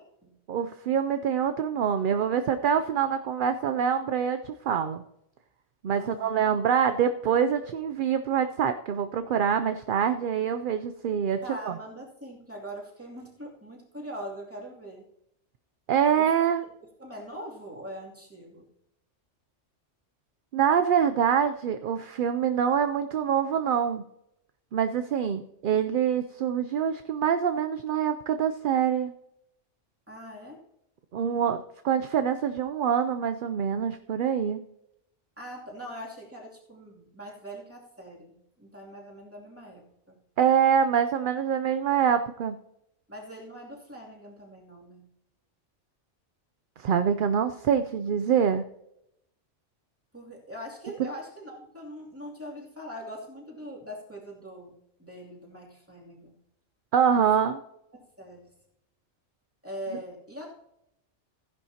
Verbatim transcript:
O filme tem outro nome. Eu vou ver se até o final da conversa eu lembro e eu te falo. Mas se eu não lembrar, depois eu te envio pro WhatsApp, porque eu vou procurar mais tarde e aí eu vejo se eu te Tá, mando. manda sim, porque agora eu fiquei muito, pro- muito curiosa, eu quero ver. O, fi- É, o filme é novo ou é antigo? na verdade, o filme não é muito novo, não. Mas assim, ele surgiu acho que mais ou menos na época da série. Ah, é? Um, an- com a diferença de um ano, mais ou menos, por aí. Ah, tá. Não, eu achei que era tipo mais velho que a série. Então é mais ou menos da mesma época. É, mais ou menos da mesma época. Mas ele não é do Flanagan também, não, né? Sabe que eu não sei te dizer? Porque eu acho que, eu acho que não, porque eu não, não tinha ouvido falar. Eu gosto muito do- das coisas do, dele, do Mike Flanagan. Dos filmes Aham. e das séries. É, e a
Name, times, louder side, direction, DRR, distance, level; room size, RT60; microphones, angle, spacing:
voice 1, 0.5-5.0 5.8-11.4 11.7-11.8 15.9-16.6 20.5-24.0 24.7-29.1 31.1-34.6 40.4-42.6 46.8-48.6 56.9-57.6, right 8 dB, 55° right, 9 dB, 0.6 m, -25 dB
voice 2, 5.9-6.3 11.4-15.1 16.1-16.3 16.8-18.7 30.1-30.6 35.4-40.2 43.1-45.1 50.1-56.4 57.1-57.2 57.9-58.5 59.6-60.5, equal, 10° right, -3 dB, 2.6 m, -42 dB
15.0 x 11.0 x 2.8 m, 0.82 s
omnidirectional pair, 1.2 m